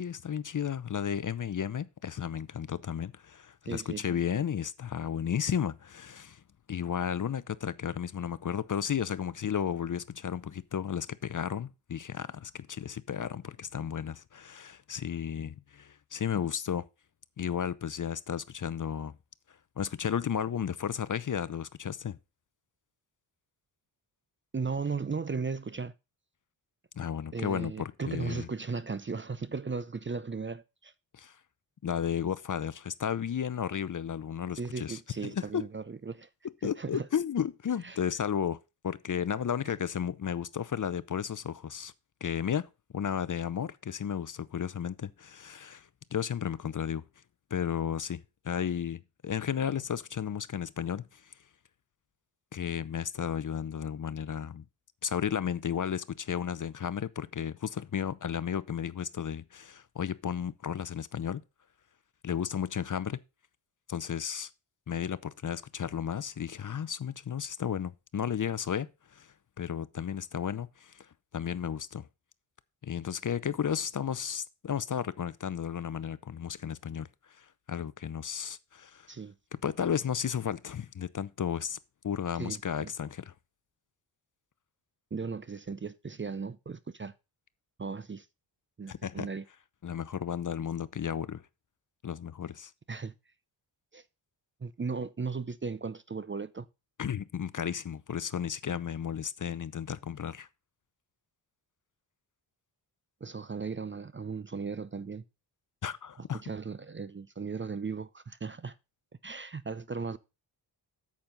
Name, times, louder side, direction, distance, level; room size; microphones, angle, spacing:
voice 1, 0.0-6.4 6.7-16.8 17.4-19.1 19.8-22.2 27.0-28.5 31.1-31.4 31.8-35.6 36.6-41.9 42.2-42.7 42.9-47.0 47.5-51.3 52.5-54.6 55.0-61.4 62.2-63.2 63.9-64.5 64.9-71.1 71.3-72.1 72.8-77.1 77.4-79.1 79.6-81.8 82.0-83.3 88.9-89.3 89.8-91.4 92.0-92.7 97.0-100.5 105.8-106.4, left 8 dB, 40° left, 0.6 m, -33 dB
voice 2, 3.7-4.2 24.5-25.9 27.3-30.9 34.6-36.3 36.8-37.1 37.8-38.0 79.1-79.3 82.4-82.9 85.1-87.1 87.8-88.3 88.8-89.4 92.9-93.1 93.9-94.0 94.6-96.7 103.2-105.2 106.3-108.7 109.2-110.2, right 5 dB, 25° right, 0.6 m, -36 dB
8.6 x 7.4 x 3.9 m
cardioid pair, 50°, 49 cm